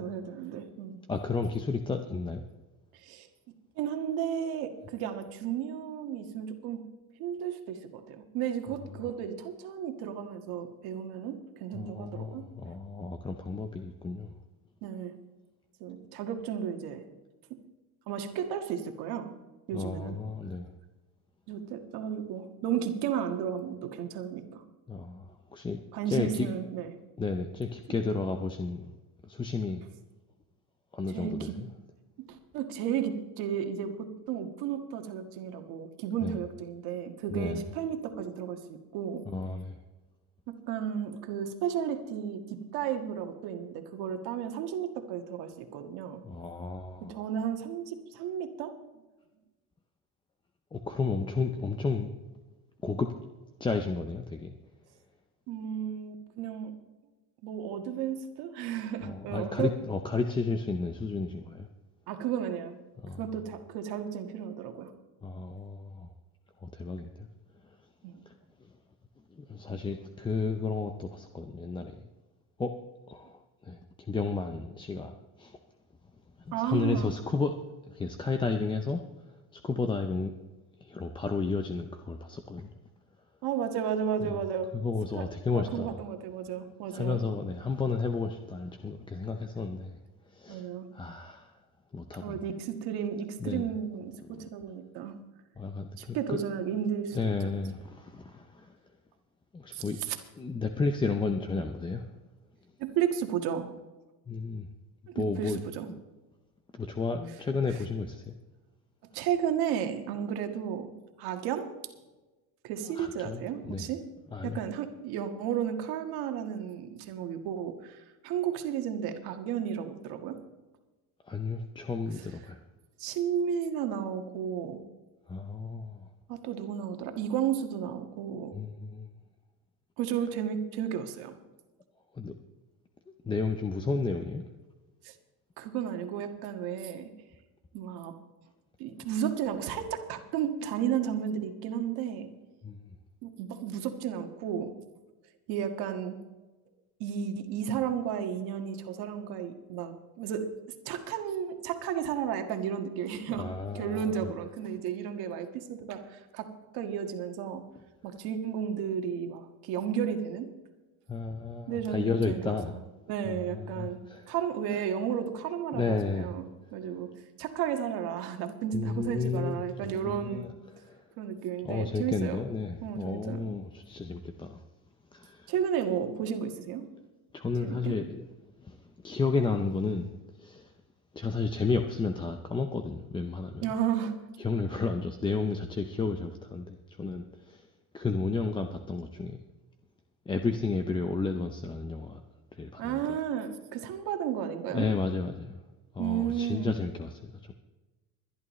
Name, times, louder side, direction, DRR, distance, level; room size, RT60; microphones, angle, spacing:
voice 1, 0.0-1.0 2.9-3.3 3.8-6.9 7.2-12.5 14.8-15.1 15.8-17.0 17.5-17.6 18.1-19.3 19.7-20.2 21.5-24.6 25.9-26.9 31.1-31.6 32.2-39.3 40.5-46.2 47.0-48.8 55.5-56.7 57.4-59.7 62.1-62.8 63.2-64.9 68.0-68.2 76.5-77.1 83.4-84.7 85.2-85.3 85.5-87.2 90.5-90.9 92.2-95.1 96.0-97.6 99.7-100.2 102.8-103.7 105.1-105.9 109.1-110.9 111.2-111.7 112.6-114.1 114.4-120.4 123.0-124.8 126.3-128.5 130.0-131.3 135.0-135.1 135.6-137.1 137.7-138.2 138.8-142.3 143.2-144.7 145.5-146.2 147.0-150.5 150.8-156.5 156.7-157.6 158.0-160.5 161.7-162.8 163.1-164.0 164.3-167.1 167.4-170.5 171.2-172.4 172.8-173.5 175.5-176.9 177.6-178.0 183.6-184.1 192.8-194.9 196.0-196.7, right 9 dB, 65° right, 5 dB, 1.7 m, -33 dB
voice 2, 1.1-2.4 11.7-14.3 19.7-20.7 24.9-25.8 26.1-26.5 27.2-28.9 29.2-29.9 30.9-31.7 36.2-36.4 37.3-37.7 39.3-39.8 46.2-47.1 50.7-52.1 52.8-53.1 53.6-54.5 59.0-61.7 63.0-63.2 65.2-66.1 66.6-67.3 68.3-68.4 69.3-72.1 72.6-72.7 73.1-73.8 74.1-75.6 76.4-77.6 77.9-79.0 79.5-80.3 80.8-82.7 84.2-84.4 84.7-86.0 86.9-90.0 90.3-90.7 90.9-91.5 91.9-92.4 93.4-93.6 94.3-94.5 95.6-96.4 97.1-98.8 99.5-100.0 100.4-102.1 104.3-104.7 105.1-105.6 106.7-108.4 113.0-113.9 114.3-114.6 121.3-122.6 125.3-126.1 128.5-129.1 132.1-132.4 133.2-134.4 142.6-142.9 153.3-154.3 161.1-162.7 163.3-164.3 164.7-164.8 165.7-166.3 168.7-170.5 170.8-171.1 171.6-174.6 175.1-175.5 177.3-178.3 178.6-178.8 179.0-180.1 180.4-180.7 181.1-183.6 184.4-187.7 187.9-189.4 190.3-192.2 192.5-193.0 194.7-195.6 195.9-197.5, left 4 dB, 10° left, 6 dB, 0.5 m, -32 dB
22.0 x 11.0 x 3.2 m, 1.2 s
cardioid pair, 140°, 41 cm